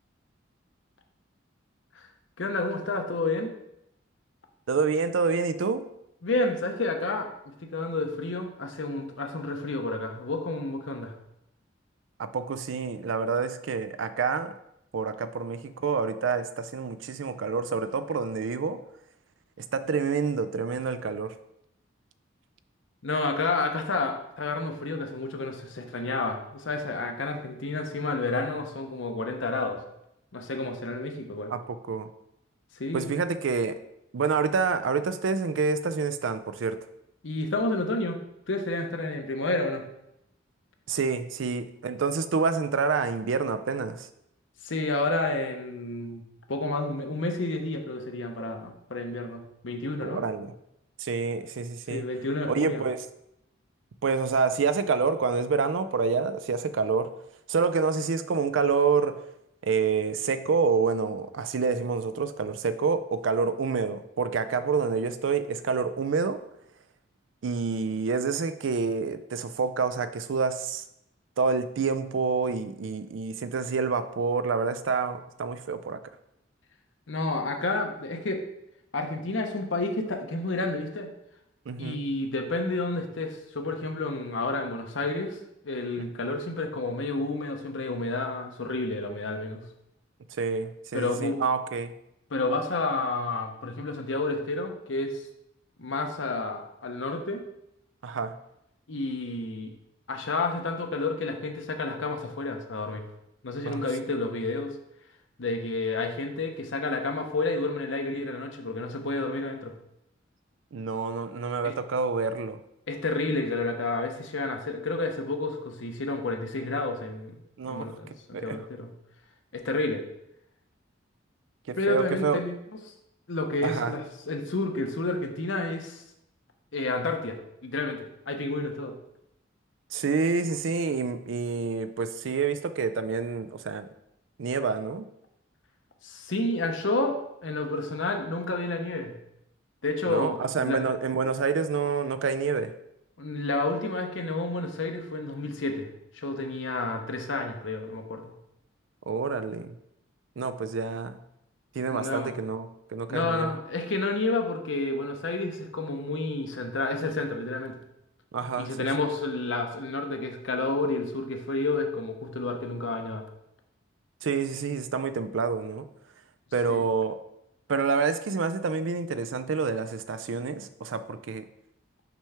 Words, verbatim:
¿Qué onda? ¿Cómo estás? ¿Todo bien? Todo bien, todo bien. ¿Y tú? Bien, ¿sabes qué? Acá me estoy cagando de frío, hace un, hace un refrío por acá. ¿Vos cómo, vos qué onda? ¿A poco sí? La verdad es que acá, por acá por México, ahorita está haciendo muchísimo calor, sobre todo por donde vivo. Está tremendo, tremendo el calor. No, acá, acá está, está agarrando frío que hace mucho que no se, se extrañaba. ¿Sabes? Acá en Argentina encima el verano son como cuarenta grados. No sé cómo será en México, ¿cuál? ¿A poco? Pues Sí. fíjate que, bueno, ahorita, ahorita ustedes en qué estación están, por cierto. Y estamos en otoño. Ustedes deben estar en primavera, ¿o no? Sí, sí. Entonces tú vas a entrar a invierno apenas. Sí, ahora en poco más de un mes, un mes y diez días creo que serían para, para invierno. Veintiuno, ¿no? Órale. Sí, sí, sí, Sí, sí. veintiuno de Oye, junio. pues. Pues, o sea, sí hace calor cuando es verano por allá, sí hace calor. Solo que no sé si es como un calor eh, seco o bueno, así le decimos nosotros, calor seco o calor húmedo. Porque acá por donde yo estoy es calor húmedo y es de ese que te sofoca, o sea, que sudas todo el tiempo y, y- y sientes así el vapor. La verdad está, está muy feo por acá. No, acá es que Argentina es un país que, está, que es muy grande, ¿viste? Ujú. Y depende de dónde estés. Yo, por ejemplo, en- ahora en Buenos Aires, el calor siempre es como medio húmedo, siempre hay humedad, es horrible la humedad al menos. Sí, sí, sí, Pero, sí. Ah, bu- ok. pero vas a, por ejemplo, Santiago del Estero, que es más a- al norte, Ajá. y allá hace tanto calor que la gente saca las camas afuera a dormir. No sé si Ah, nunca viste los sí. videos de que hay gente que saca la cama afuera y duerme en el aire libre a la noche porque no se puede dormir adentro. No, no, no me había Es, tocado verlo. es terrible el calor acá. A veces llegan a ser, creo que hace poco se hicieron cuarenta y seis grados en, en, Buenos- No, en qué Santiago del feo. Estero. Es terrible. Qué Pero feo, qué también feo. tenemos lo que es Ajá. las- el sur, que el sur de Argentina es eh, Antártida, literalmente. Hay pingüinos y todo. Sí, sí, sí. Y, y, pues sí he visto que también, o sea, nieva, ¿no? Sí, a yo, en lo personal, nunca vi la nieve. De ¿No? O hecho, sea, en, Bueno- la, en Buenos Aires no, no cae nieve. la última vez que nevó en Buenos Aires fue en dos mil siete. Yo tenía tres años, creo, no me acuerdo. Órale. No, pues ya tiene bastante que No. no, que no cae No, no, nieve. es que no nieva porque Buenos Aires es como muy central, es el centro, literalmente. Y Ajá, si sí, tenemos sí. la- el norte que es calor y el sur que es frío, es como justo el lugar que nunca va a nevar. Sí, sí, sí, está muy templado, ¿no? Sí. Pero, pero la verdad es que se me hace también bien interesante lo de las estaciones, o sea, porque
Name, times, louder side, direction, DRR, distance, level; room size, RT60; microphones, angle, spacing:
voice 1, 2.4-3.5 6.2-11.1 23.0-29.8 30.3-31.5 32.8-33.1 37.2-38.2 38.5-39.9 44.6-46.2 46.5-50.2 51.9-52.8 77.1-78.4 78.9-81.1 81.8-85.4 85.6-89.7 90.9-91.4 92.3-95.2 95.8-97.4 98.9-99.7 100.1-103.0 103.4-104.8 105.4-109.7 111.6-111.7 112.9-117.4 117.7-118.9 119.5-120.0 121.8-122.5 123.3-126.0 126.7-129.0 136.0-139.2 139.8-140.8 143.2-145.9 146.1-148.4 151.9-152.3 153.1-157.8 158.6-163.2 166.7-166.8, left 2 dB, 75° left, 4 dB, 0.9 m, -30 dB
voice 2, 4.7-5.8 12.2-14.5 14.9-18.8 19.6-21.3 31.5-32.1 32.9-33.8 34.1-36.8 40.9-44.1 50.0-50.5 51.0-52.1 52.5-53.0 54.0-57.1 57.5-59.2 59.6-66.4 67.4-70.8 71.4-76.0 81.7-82.0 86.0-86.1 90.4-91.9 98.0-98.3 103.6-103.8 110.7-112.6 117.6-117.9 118.3-118.6 121.7-122.4 123.6-124.0 129.9-133.9 134.4-135.1 140.1-142.7 149.1-149.7 150.4-151.2 151.7-153.5 158.3-158.9 164.2-165.9 166.5-167.2 167.7-171.5, right 5 dB, 80° right, 12 dB, 0.4 m, -28 dB
6.0 x 5.6 x 3.4 m, 0.81 s
head